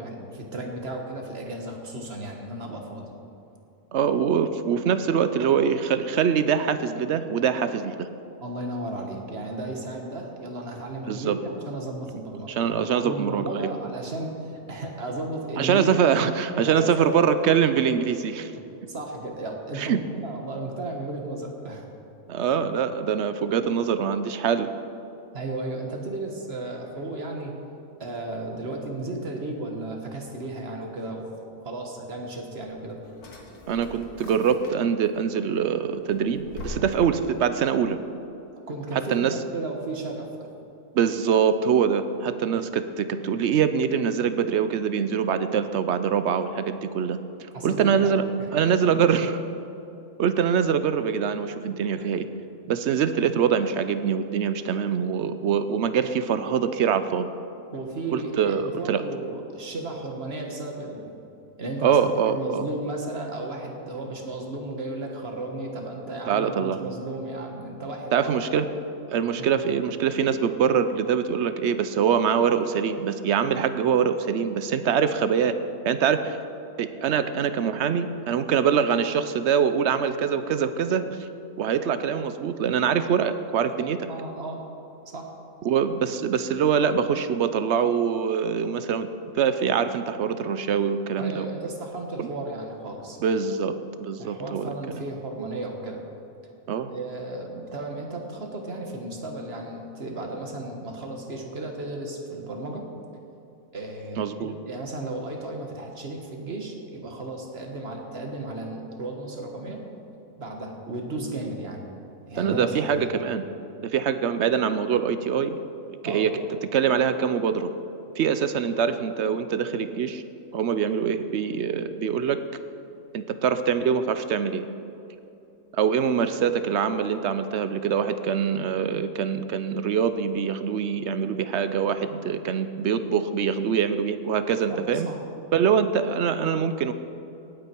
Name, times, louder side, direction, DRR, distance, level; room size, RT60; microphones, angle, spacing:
voice 1, 0.0-3.2 8.4-15.9 16.5-17.2 18.9-21.9 23.5-23.7 25.3-27.6 28.0-31.3 31.6-33.0 38.7-40.3 47.5-48.7 48.9-49.0 52.0-52.2 57.7-61.1 61.6-68.6 69.4-69.5 84.1-84.6 85.1-85.3 91.2-93.2 94.2-96.0 96.9-102.9 103.7-109.9 110.4-111.9 112.3-113.2 116.0-116.3 134.7-135.2, right 2 dB, 40° right, 2 dB, 1.7 m, -34 dB
voice 2, 3.9-8.1 11.1-11.4 12.5-13.7 15.6-18.5 19.8-20.0 22.3-24.7 33.7-38.0 38.9-39.3 40.9-47.2 47.6-48.2 48.5-49.3 50.2-52.3 52.7-57.3 58.1-59.0 61.8-62.6 66.3-66.8 68.1-68.7 69.1-75.6 75.8-76.4 76.8-81.1 81.6-84.1 85.6-89.1 89.4-91.5 92.2-92.3 93.2-94.7 96.7-96.9 104.2-104.5 112.4-113.4 113.8-115.6 116.0-116.4 116.7-117.7 118.2-120.2 120.5-122.4 123.1-124.6 125.7-135.1 135.5-136.9, right 7 dB, 60° right, 11 dB, 0.8 m, -24 dB
Drawer open or close, 32.5-35.1 35.5-37.6, left 2 dB, 75° left, 1.9 m, -42 dB
18.0 x 8.8 x 4.6 m, 2.9 s
omnidirectional pair, 1.6 m